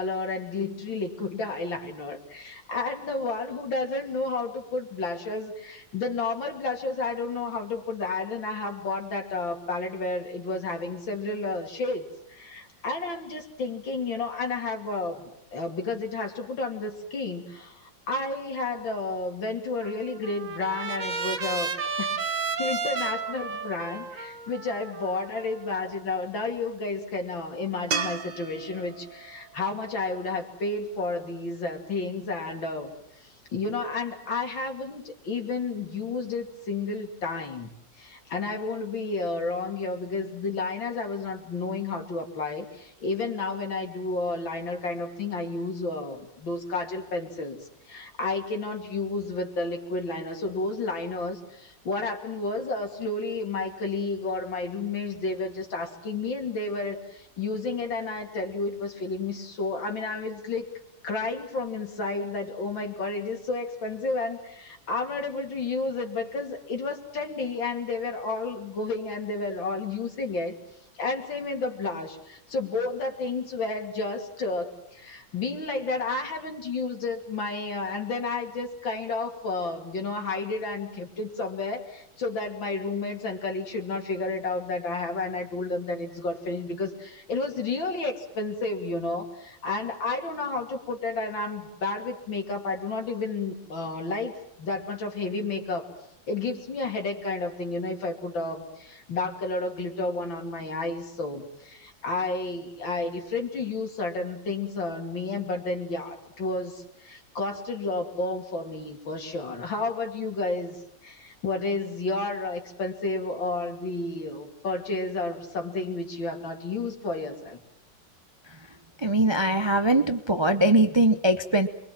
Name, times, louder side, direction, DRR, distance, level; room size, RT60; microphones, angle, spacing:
voice 1, 0.0-21.7 22.0-22.1 22.6-37.7 38.0-47.6 47.9-60.7 61.0-70.6 71.0-95.9 96.3-110.8 111.0-117.6, left 3 dB, 75° left, 4 dB, 3.5 m, -31 dB
Trumpet, 19.8-26.0, right 5 dB, 45° right, 1.9 m, -33 dB
sound 1, 27.9-31.1 34.4-34.5, right 6 dB, 75° right, 2.3 m, -35 dB
voice 2, 119.0-121.7, right 1 dB, 25° right, 8 dB, 0.6 m, -21 dB
28.0 x 23.0 x 7.5 m, 0.78 s
omnidirectional pair, 2.1 m